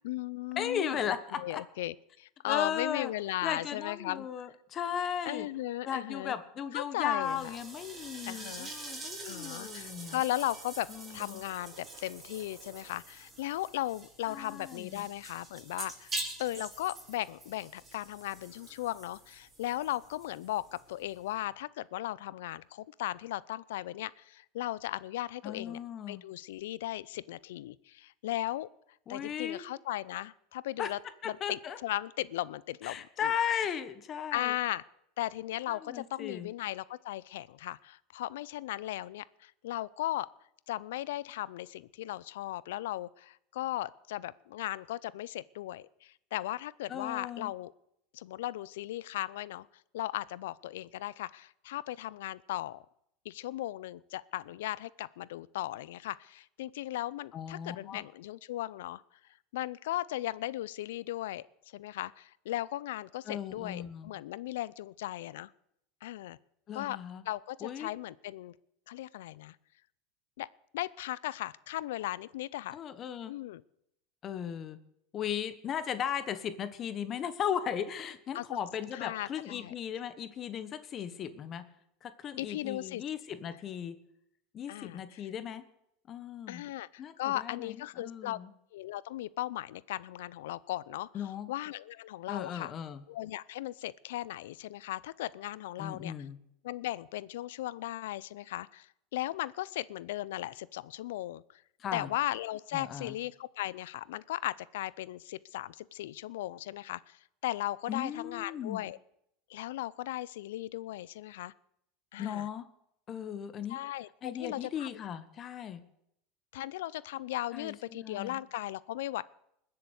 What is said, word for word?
อืไม่ม มีเวลา โอเค ๆ อ๋อ เออ ไม่มีเวลาอยากจใะช่ไหนมั่งดู ครับ? ใช่ อือฮึ อยากอยู่แบบดูๆ เข้าใจยาว ๆ อย่าคง่ะ เงี้ย ไม่มี อะฮะ เออ ไม่มอี๋อ เลย อย่างเงี้กย ็แล้วเราก็แบเบอทอ ำงานแบบเต็มที่ใช่ไหมคะ? แล้วเรา ใชเราทำแบบนี้ได้่ ไหมคะ? เหมือนว่า เออ เราก็แบ่ง แบ่ง ท การทำงานเป็นช่วง ๆ เนาะ แล้วเราก็เหมือนบอกกับตัวเองว่า ถ้าเกิดว่าเราทำงานครบตามที่เราตั้งใจไว้เนี่ย เราจะอนุญาตให้ตัวเองเนี่ยไปดูเออ ซีรีส์ได้ สิบ นาที แล้ว แอตุ๊ย จริง ๆ อะเข้าใจนะ ถ้าไปดูแล้วมันติดใช่ไหม? มันติดลม ๆ ใชอืม ่ อา ๆ แต่ทีเนี้ยเนรัา่นน่ก็จะะสต้องมีวิิ นัย แล้วก็ใจแข็งค่ะ เพราะไม่เช่นนั้นแล้วเนี่ย เราก็จะไม่ได้ทำในสิ่งที่เราชอบ แล้วเราก็จะแบบ งานก็จะไม่เสร็จด้วย แต่ว่าถ้าเกิดว่าเรา เออ สมมุติเราดูซีรีส์ค้างไว้เนาะ เราอาจจะบอกตัวเองก็ได้ค่ะ ถ้าไปทำงานต่ออีกชั่วโมงหนึ่ง จะอนุญาตให้กลับมาดูต่อ อะไรเงี้ยค่ะ จริง ๆ แล้วมัน อ๋ถ้าเกิดมันแบ่งอ เป็นช่วง ๆ เนาะ มันก็จะยังได้ดูซีรีส์ด้วย ใช่ไหมคะ แล้วก็งานก็เเสร็จด้วย ออ ๆ เหมือนมันมีแรงจูงใจอะเนาะ อา กเหรอ็ คะ? เราก็อจุะ๊ย ใช้เหมือนเป็น เขาเรียกอะไรนะ ได้ ได้พักอะค่ะ คั่นเวลานิด ๆ อะคเ่อะ อ อืม ๆ เออ อุ๊ย น่าจะได้ แต่ สิบ นาทีนี้ไม่ น่าจะไหว งั้เนขอาสัก สิบหอเป็นสักแบ้า ก็ไดบครึ่ง อีพ้ ีได้ไหม? อีพีหนึ่งสัก สี่สิบ ได้ไหม? สักครึ่ง อีพี หนอีพี ึ่ง สี่ยีส่ิบ สิบ นาที ยี่อสิบ า นาทีได้ไหม? เออ อา กน่าจะ็ได้ไหม? อันนี้ก็คเออ ือ ส เราต้องมี เราต้องมีเป้าหมายในการทำงานของเราก่อนเนาะเนาะ ว่า งานของเเอราอะค่ะ อ ๆ ๆ เราอยากให้มันเสร็จแค่ไหน ใช่ไหมคะ ถ้าเกิดงานของอืเราเนี่ย ม ๆ มันแบ่งเป็นช่วง ๆ ได้ ใช่ไหมคะ แล้วมันก็เสร็จเหมือนเดิมนั่นแหละ สิบสอง ชั่วโมง ค่ะ แต่ว่าเราแทเอรกซีอ ๆ รีส์เข้าไปเนี่ยค่ะ มันก็อาจจะกลายเป็น สิบสามสิบสี่ ชั่วโมง ใช่ไหมคะ แต่เราก็อืได้ทั้งงานด้วย ม แล้วเราก็ได้ซีรีส์ด้วย ใช่ไหมคะ อเนาะ า เออ อันใชนี้ ่ แทนทไอเดีี่เราจะทนี้ดีค่ะ ใช่ ำ แทนที่เราจะทำยาวยืดไปใชทีเดียว ่ ๆ ร่างกายเราก็ไม่ไหว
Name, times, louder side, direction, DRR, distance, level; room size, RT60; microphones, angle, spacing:
voice 1, 0.0-4.3 5.3-6.3 6.7-7.5 8.3-8.7 9.2-25.8 26.1-28.7 29.1-31.0 31.3-33.3 34.3-34.8 35.2-40.3 40.7-47.7 48.1-49.7 49.9-52.8 53.2-59.0 59.5-61.5 61.7-65.5 66.0-66.4 66.7-67.0 67.3-68.5 68.9-69.6 70.4-70.5 70.7-72.8 73.3-73.6 78.3-78.4 78.9-79.7 82.4-83.0 84.7-85.2 86.5-88.4 88.7-91.1 91.5-92.7 93.1-96.1 96.6-101.4 101.9-109.0 109.5-111.5 112.1-112.5 113.7-114.9 116.5-119.2, left 15 dB, 80° left, 21 dB, 0.6 m, -37 dB
voice 2, 0.6-1.6 2.5-3.1 3.4-5.5 5.8-10.2 10.9-11.4 14.3-15.0 25.4-26.2 29.1-29.6 30.8-30.9 31.2-31.8 32.8-34.5 35.7-36.5 46.9-47.5 57.3-58.0 63.3-64.1 66.7-67.2 67.6-67.9 72.7-73.3 74.2-74.8 75.1-81.6 82.0-84.0 84.5-85.6 86.1-86.6 87.0-88.5 91.1-91.5 92.3-93.0 95.8-96.4 101.8-102.1 102.7-103.1 107.9-108.8 112.2-112.6 113.1-113.8 114.2-115.8 117.5-118.4, left 8 dB, 35° left, 12 dB, 1.4 m, -36 dB
sound 1, 7.2-21.4, right 2 dB, 25° right, 6.5 m, -45 dB
sound 2, 7.4-13.0, right 7 dB, 75° right, 3.5 m, -57 dB
20.5 x 7.9 x 8.2 m, 0.75 s
supercardioid pair, 115°, 0 cm